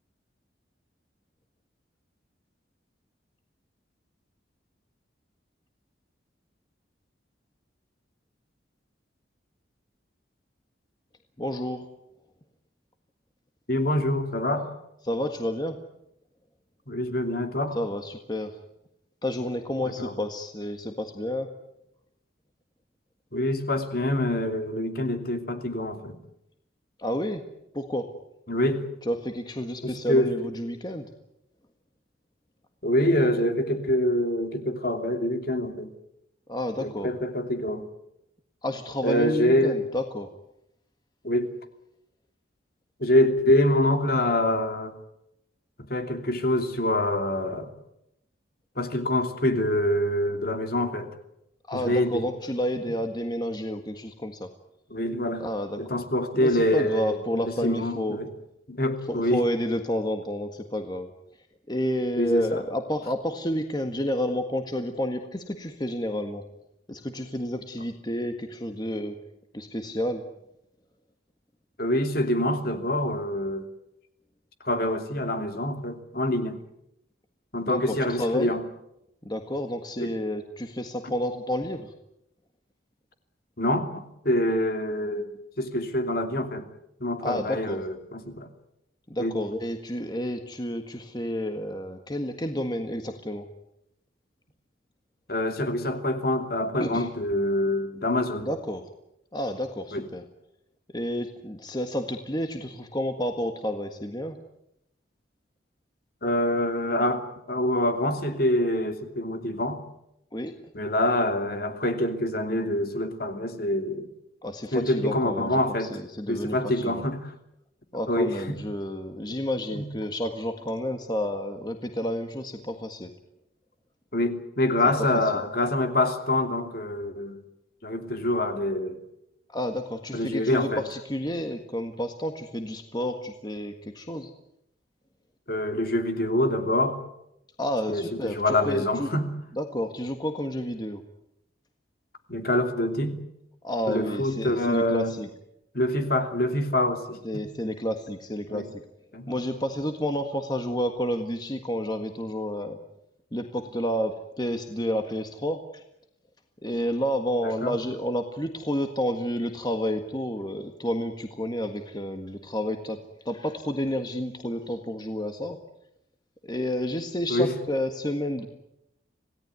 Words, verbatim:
Bonjour, Et bonjour, ça va? ça va, tu vas bien? Oui, je vais bien, et Ça toi? va, super. Ta journée, comment elle se D'accord. passe? Elle se passe bien? Oui, il se passe bien, mais le week-end était fatigant en fait. Ah oui? Pourquoi? Oui, Tu as fait quelque chose de parce spécial au niveau que du week-end? oui, euh, j'avais fait quelques quelques travails le week-end en fait. Ah, C'était très d'accord. très fatigant. Ah, tu travaillais Euh, le week-end, j'ai d'accord. oui, j'ai aidé mon oncle à, à faire quelque chose sur euh, parce qu'il construit de, de la maison en fait. Je Ah, l'ai d'accord, donc aidé. tu l'as aidé à déménager ou quelque chose comme ça. Oui, voilà. Ah, De d'accord. Mais transporter c'est pas grave, pour les, la les famille, ciments. Oui, faut, faut, faut oui, aider de temps en temps, donc c'est pas grave. Et oui, c'est euh, ça. à part, à part ce week-end, généralement, quand tu as du temps libre, qu'est-ce que tu fais généralement? Est-ce que tu fais des activités, quelque chose de, de spécial? Oui, ce dimanche d'abord, euh, je travaille aussi à la maison, en fait, en ligne, en tant que D'accord, tu service travailles? client. D'accord, donc Oui. c'est, tu fais ça pendant ton temps libre? Non, c'est c'est ce que je fais dans la vie, en fait. C'est mon Ah, travail d'accord, euh, principal. Oui, d'accord. Et tu, et tu, tu fais euh, quel, quel domaine exactement? euh, service après-vente après-vente de- d'Amazon. D'accord. Ah, d'accord, Oui. super. Et ça, ça te plaît? Tu te trouves comment par rapport au travail? C'est bien? Euh, a- avant, c'était c'était motivant, Oui. mais là, euh, après quelques années de, sur le travail, c'est Ah, c'est ce n'était plus fatigant comme quand même. Je avant, en crois que c'est fait. c'est Oui, c'est devenu fatigant. fatigant. Ah, quand Oui. même. Je, j'imagine que chaque jour quand même, ça, répéter la même chose, c'est pas facile. Oui, mais C'est grâce pas facile. à, grâce à mes passe-temps, donc, euh, j'arrive toujours à les, Ah, d'accord. Tu à les fais quelque gérer chose en de fait. particulier comme passe-temps? Tu fais du sport? Tu fais quelque chose? Euh, les jeux vidéo d'abord, parce Ah, que je suis super. toujours à Tu la fais, maison. tu, d'accord. Tu joues quoi comme jeu vidéo? Les Call of Duty, Ah le oui, foot, c'est, c'est le euh, classique. le FIFA, le FIFA aussi. C'est, c'est les classiques, c'est les Oui. classiques. Moi, j'ai passé toute mon enfance à jouer à Call of Duty quand j'avais toujours euh, l'époque de la P S deux et la P S trois. Et là, bon, là, D'accord. j'ai- on n'a plus trop de temps vu le travail et tout. Euh, toi-même, tu connais avec euh, le travail, t'as t'as pas trop d'énergie ni trop de temps pour jouer à ça. Et euh, j'essaie chaque Oui. euh, semaine.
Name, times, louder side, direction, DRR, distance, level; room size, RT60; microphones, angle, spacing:
voice 1, 11.4-11.9 15.0-15.8 17.7-18.6 19.2-21.5 27.0-27.4 27.7-28.1 29.0-31.1 36.5-37.1 38.6-40.3 51.7-54.5 55.4-56.0 56.3-58.2 59.1-61.1 61.7-66.4 66.9-69.2 69.5-70.2 77.6-78.5 79.2-81.9 87.2-87.8 89.1-93.5 96.8-97.1 98.4-98.8 99.3-100.2 100.9-104.4 110.3-110.5 114.4-117.0 117.9-123.1 129.5-134.3 137.6-139.1 139.5-141.0 143.6-145.3 147.2-148.8 149.3-152.8 153.3-155.8 156.6-165.6 166.4-168.5, equal, 20° left, 6 dB, 1.7 m, -30 dB
voice 2, 13.7-14.7 16.9-17.8 19.8-20.1 23.3-26.2 28.5-28.8 29.8-30.3 32.8-35.9 36.8-37.9 39.0-39.8 41.2-41.5 43.0-44.9 45.9-47.7 48.8-51.1 51.7-52.3 54.9-55.5 55.8-58.3 58.7-59.4 62.2-62.6 71.8-73.7 74.6-76.6 77.5-78.6 80.0-80.1 81.0-81.1 83.6-85.3 85.6-86.7 87.0-88.5 89.2-89.4 95.3-98.5 99.9-100.1 106.2-109.8 110.7-114.1 114.7-116.0 116.3-117.3 118.1-118.6 119.3-119.4 119.7-119.9 124.1-127.4 127.8-129.0 130.1-130.8 135.5-137.0 137.9-139.3 142.3-143.2 143.9-145.2 145.7-147.4 148.5-148.7 149.1-149.3 157.6-157.8 167.3-167.5, left 1 dB, 55° left, 6 dB, 2.8 m, -26 dB
27.5 x 17.5 x 9.5 m, 0.83 s
head